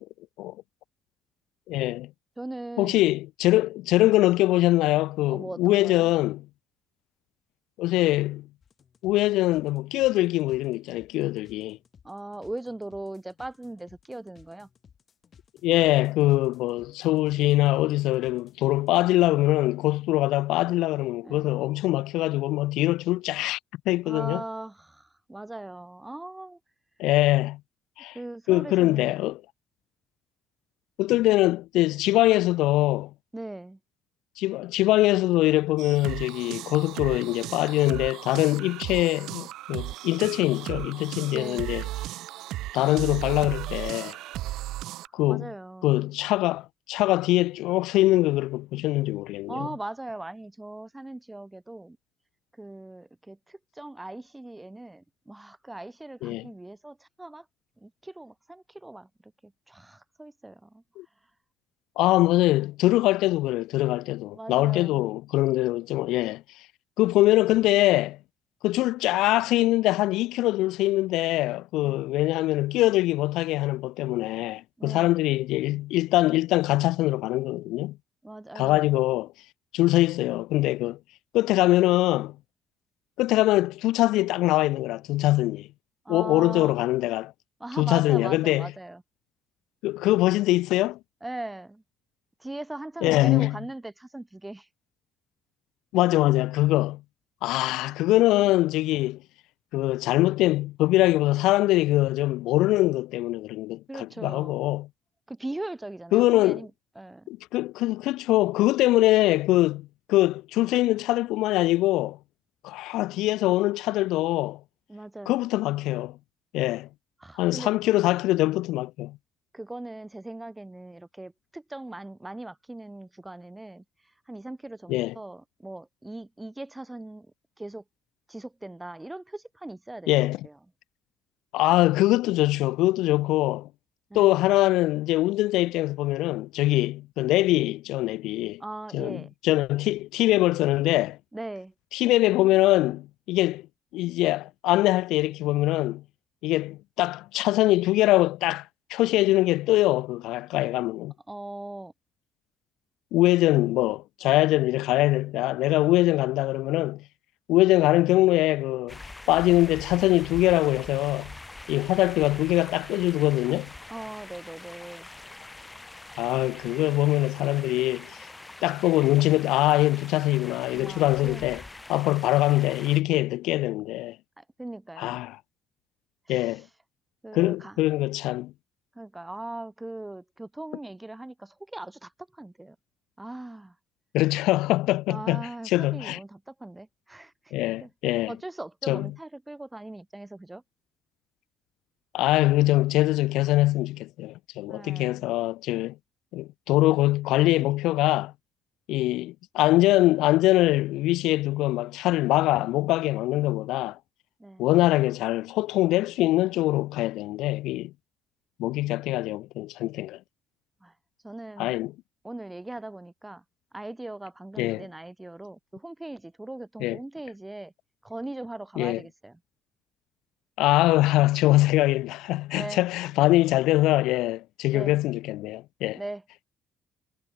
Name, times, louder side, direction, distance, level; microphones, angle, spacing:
voice 1, 1.7-2.1 2.8-6.4 7.8-8.5 9.0-11.8 15.6-23.6 23.9-24.4 27.0-27.6 28.0-28.2 28.5-29.4 31.0-33.1 34.4-41.8 42.7-44.2 45.1-45.5 45.8-49.5 56.2-56.5 61.0-61.1 62.0-66.4 67.0-68.2 68.6-77.9 78.6-79.3 79.7-81.0 81.3-82.3 83.2-85.7 86.1-87.3 87.8-88.7 89.8-91.0 93.0-93.6 95.9-97.0 97.4-99.2 99.7-104.9 106.1-106.6 107.3-112.2 112.6-114.6 115.3-116.2 116.5-116.9 117.4-119.2 124.9-125.1 130.1-130.4 131.5-133.7 134.1-138.6 138.9-141.2 141.9-143.6 143.9-146.0 146.4-151.1 153.1-157.0 157.5-159.0 159.3-161.3 161.7-163.7 166.2-168.2 168.6-171.6 171.9-174.2 175.0-175.4 176.3-176.6 177.3-178.5 184.1-186.2 187.5-188.3 188.9-189.1 192.1-195.9 196.3-198.3 198.9-204.0 204.6-207.9 208.6-210.2 211.6-211.9 214.6-214.8 216.8-217.0 218.8-219.0 220.6-226.0, left 17 dB, 90° left, 0.5 m, -23 dB
voice 2, 2.4-3.0 5.3-6.1 12.0-14.7 21.2-21.5 24.0-26.6 28.1-29.2 33.3-33.8 41.3-41.7 45.0-46.1 49.5-52.0 52.6-57.4 57.8-60.8 64.3-65.1 71.8-72.0 74.8-75.2 78.2-79.0 86.0-86.7 87.6-89.0 91.2-91.8 92.4-94.7 103.9-104.5 105.3-107.3 114.9-115.4 117.2-117.7 119.5-123.8 124.3-127.3 127.6-127.8 128.3-130.6 134.1-134.3 138.6-139.3 141.3-141.7 151.3-151.9 163.9-165.1 170.7-171.5 174.4-175.2 176.3-176.6 177.2-177.8 178.9-182.8 183.2-183.7 185.1-187.5 187.8-187.9 188.3-190.6 194.7-195.3 204.4-204.6 210.8-210.9 211.2-211.7 212.2-213.4 213.7-217.7 218.0-219.4 222.5-222.9 224.7-224.9 225.9-226.2, right 2 dB, 10° right, 3.1 m, -40 dB
sound 1, 8.6-19.4, left 7 dB, 35° left, 5.6 m, -58 dB
sound 2, 35.8-45.1, right 15 dB, 75° right, 1.6 m, -36 dB
sound 3, 158.9-173.0, left 2 dB, 10° left, 4.1 m, -44 dB
cardioid pair, 160°, 0 cm